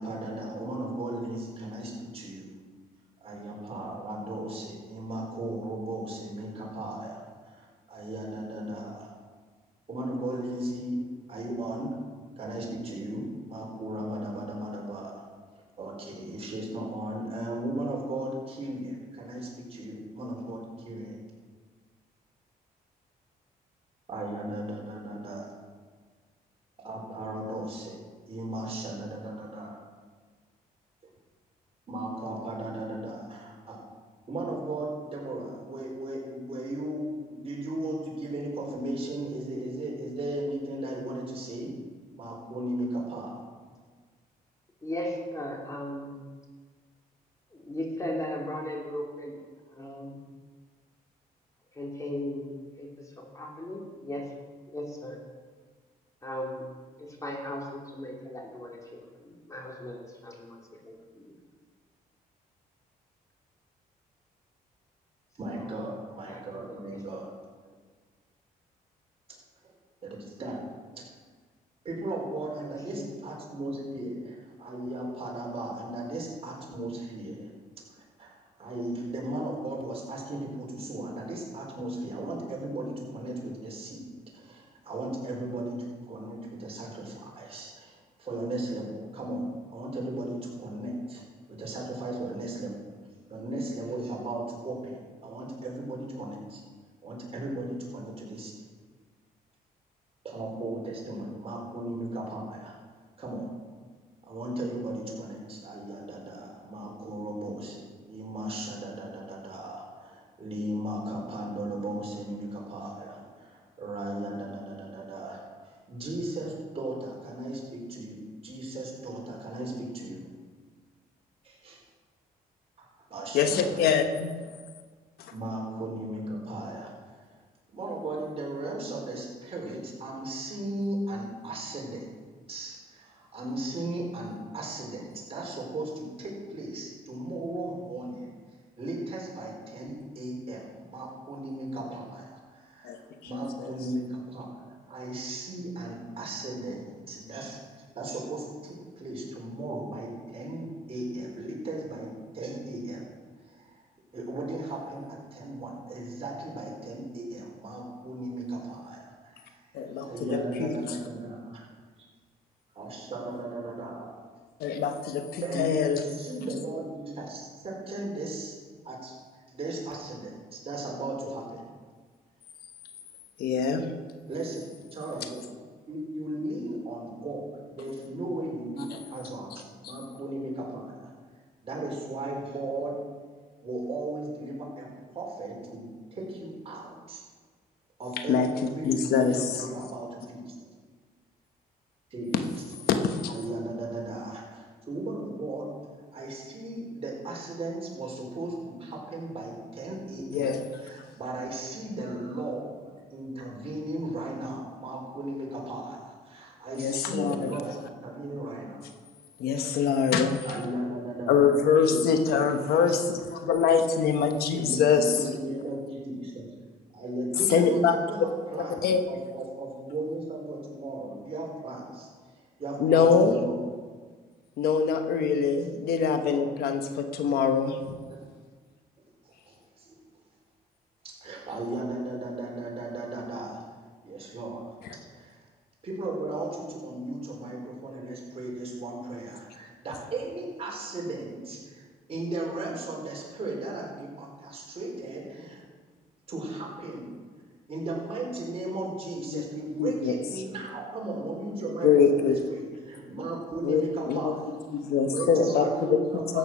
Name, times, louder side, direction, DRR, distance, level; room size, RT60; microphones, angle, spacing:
voice 1, 0.0-2.5 3.2-9.1 9.9-11.0 11.3-11.9 12.4-15.2 15.8-21.2 24.1-25.5 26.8-28.0 28.3-29.8 31.9-33.8 34.3-41.7 42.2-43.4 65.4-67.3 69.6-69.7 70.0-70.7 71.0-71.1 71.8-77.5 78.2-78.3 78.6-84.0 84.3-91.2 91.5-92.9 93.3-96.6 97.0-98.5 100.2-102.8 103.2-103.5 104.3-120.3 121.4-121.8 122.8-124.0 125.3-127.2 127.7-132.1 132.5-138.3 138.8-153.0 153.5-153.8 154.1-159.6 160.0-161.7 162.7-164.1 165.4-168.5 168.8-169.1 169.5-171.6 174.3-175.4 175.9-181.1 181.6-182.9 183.6-184.9 185.1-187.2 188.0-190.5 192.1-192.6 193.3-195.7 196.1-208.8 210.4-211.5 211.9-212.0 212.7-213.0 214.5-216.5 216.9-222.1 222.6-223.6 227.7-228.3 229.2-229.9 231.0-233.6 234.0-234.6 235.1-235.4 235.8-245.6 246.3-247.1 247.7-252.6 252.9-254.4 255.0-256.4, right 1 dB, 40° right, -2 dB, 4.4 m, -36 dB
voice 2, 44.8-46.2 47.5-49.4 49.7-50.2 51.7-54.2 54.7-55.2 56.2-56.7 57.0-58.9 59.1-61.3 65.5-65.7 66.3-67.0 72.6-73.1, left 1 dB, 20° left, 0 dB, 2.9 m, -37 dB
voice 3, 123.3-124.3 142.8-143.0 159.7-160.7 164.6-166.0 173.4-173.8 188.3-188.5 188.8-189.7 192.9-193.3 200.3-200.6 206.8-207.5 209.4-210.4 211.3-215.4 217.5-217.9 218.8-219.0 222.8-223.4 224.6-227.9 249.3-249.5 249.8-250.1 251.8-252.4 253.6-253.8 254.1-254.3 254.9-255.7 256.3-256.4, left 6 dB, 85° left, 7 dB, 1.1 m, -24 dB
14.0 x 8.6 x 6.1 m, 1.5 s
cardioid pair, 105°, 16 cm